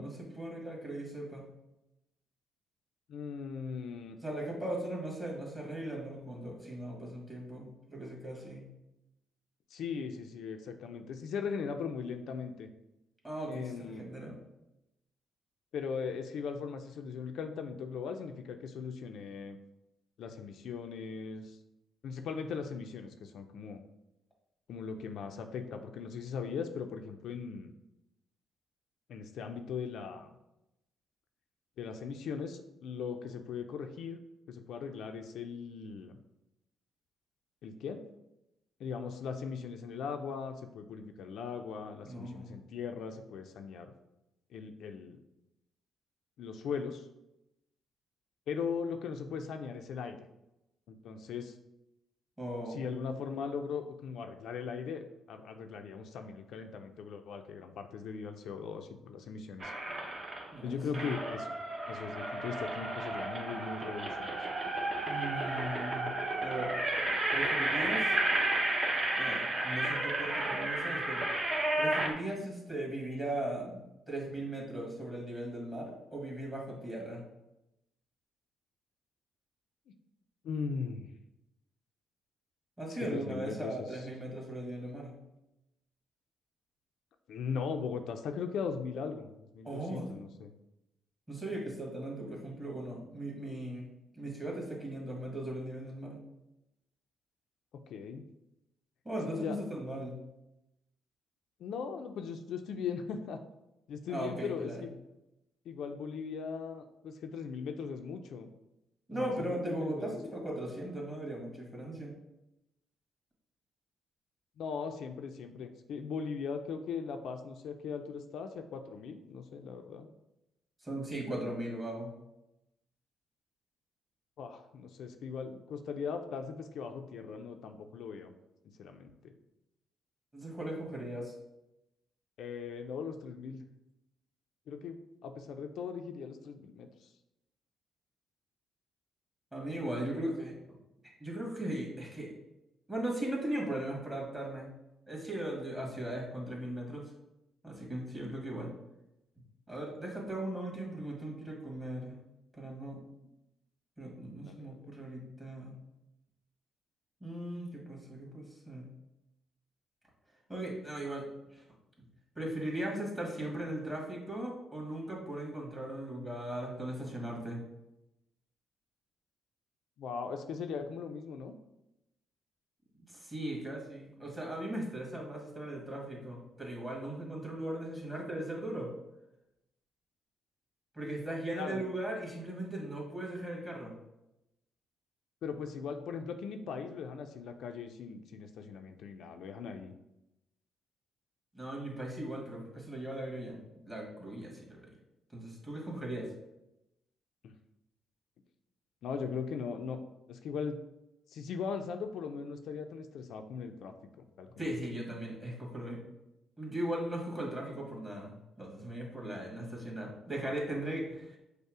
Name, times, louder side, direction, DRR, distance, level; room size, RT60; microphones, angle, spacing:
voice 1, 0.0-1.5 4.2-8.6 13.2-14.4 42.0-42.6 52.4-52.8 60.5-61.1 65.1-66.1 66.4-66.8 67.3-68.1 69.2-71.3 71.8-77.2 82.8-85.2 89.6-90.1 91.3-96.2 99.0-100.2 104.1-104.8 109.1-112.2 120.8-122.1 130.3-131.3 139.5-140.6 141.2-142.3 142.9-144.7 145.1-147.1 147.6-148.7 149.7-152.2 152.6-153.0 154.0-155.7 157.2-158.9 160.5-161.6 162.3-167.6 173.1-178.9 180.9-183.9 191.5-193.6 193.8-194.9 195.3-196.3 204.6-206.0 206.6-211.4, right 1 dB, 15° right, -2 dB, 1.7 m, -38 dB
voice 2, 3.1-4.2 9.7-12.7 13.5-14.1 15.7-19.6 20.2-21.6 22.0-23.8 24.7-27.7 29.1-30.3 31.8-34.2 34.5-36.1 37.6-38.0 38.8-43.9 44.5-45.2 46.4-47.1 48.5-50.2 50.9-51.6 52.7-59.7 60.6-61.6 61.9-64.5 80.4-81.1 82.9-83.7 87.3-90.5 97.9-98.2 99.3-99.6 101.6-103.4 103.9-104.9 105.7-108.5 109.1-110.2 114.6-120.1 124.4-128.3 128.8-129.3 132.4-133.7 134.7-137.1 154.4-154.8 170.0-171.5 181.5-181.8 185.4-189.9 197.4-197.5 199.0-200.0 200.3-200.8 201.3-204.7, left 6 dB, 75° left, 6 dB, 0.4 m, -39 dB
sound 1, 59.6-60.5 60.9-72.1, right 2 dB, 30° right, 0.8 m, -32 dB
5.3 x 2.1 x 4.8 m, 0.90 s
cardioid pair, 90°, 0 cm